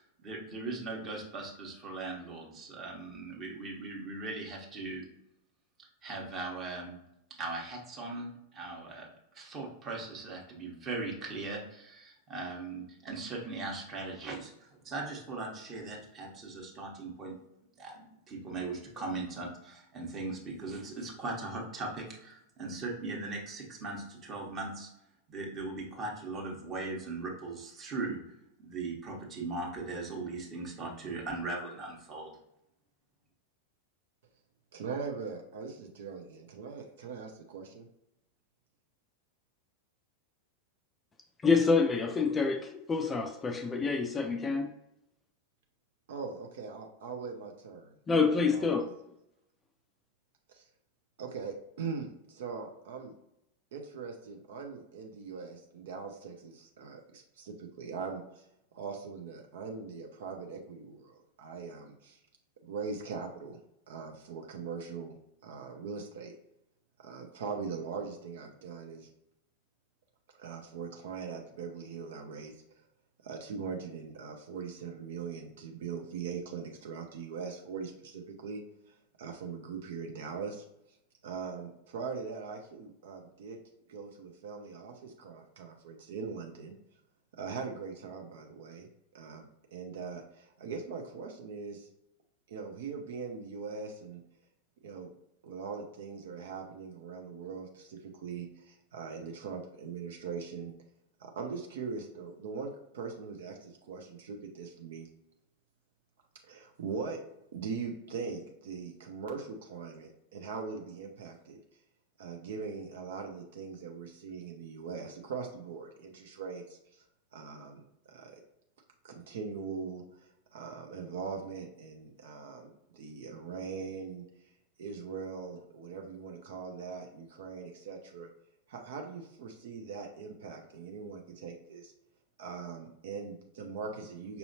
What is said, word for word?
there, there is no Ghostbusters for landlords. Um, we, we, we really have to have our, our hats on, our thought processes have to be very clear, um, and certainly our strategies. So I just thought I'd share that perhaps as a starting point. People may wish to comment on and things, because it's, it's quite a hot topic, and certainly in the next six months to twelve months there, there will be quite a lot of waves and ripples through the property market as all these things start to unravel and unfold. Can I have a, oh, this is Gerald again, can I, can I ask a question? Yes, certainly. I think Derek also asked a question, but yeah, you certainly can. Oh, okay, I'll, I'll wait my turn. No, please do. Okay, so I'm interested, I'm in the U S, in Dallas, Texas, uh, specifically. I'm also in the, I'm in the uh, private equity world. I um, raise capital uh, for commercial uh, real estate. Uh, probably the largest thing I've done is uh, for a client at the Beverly Hills, I raised Uh, two hundred forty-seven million dollars to build V A clinics throughout the U S, forty specifically, uh, from a group here in Dallas. Um, prior to that, I actually uh, did go to a family office conference in London. I uh, had a great time, by the way. Um, and uh, I guess my question is, you know, here being in the U S and, you know, with all the things that are happening around the world, specifically uh, in the Trump administration, I'm just curious, though, the one person who's asked this question triggered this for me. What do you think the commercial climate and how will it be impacted, uh, given a lot of the things that we're seeing in the U S across the board, interest rates, um, uh, continual um, involvement in um, the Iran, Israel, whatever you want to call that, Ukraine, et cetera. How, how do you foresee that impacting? Anyone can take this um, in the markets that you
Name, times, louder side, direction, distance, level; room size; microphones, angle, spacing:
voice 1, 0.0-5.0 6.0-7.0 7.4-9.1 9.3-17.4 17.8-24.9 25.3-28.2 28.6-32.4, right 3 dB, 30° right, 1.2 m, -39 dB
voice 2, 34.7-37.9 46.1-48.9 50.5-50.7 51.2-53.1 53.7-58.5 58.7-62.2 62.6-63.6 63.9-65.2 65.4-66.3 67.0-69.1 70.4-72.8 73.2-78.6 78.9-80.6 81.2-83.6 83.9-86.8 87.4-88.9 89.1-91.9 92.5-94.2 94.8-95.1 95.4-100.7 101.2-105.1 106.4-107.2 107.5-111.6 112.2-117.0 117.3-118.4 119.0-124.2 124.8-128.3 128.7-131.9 132.4-134.4, right 5 dB, 60° right, 0.5 m, -41 dB
voice 3, 41.4-44.7 48.1-48.9, left 4 dB, 15° left, 0.4 m, -27 dB
5.4 x 2.7 x 2.8 m
figure-of-eight pair, 90°, 0 cm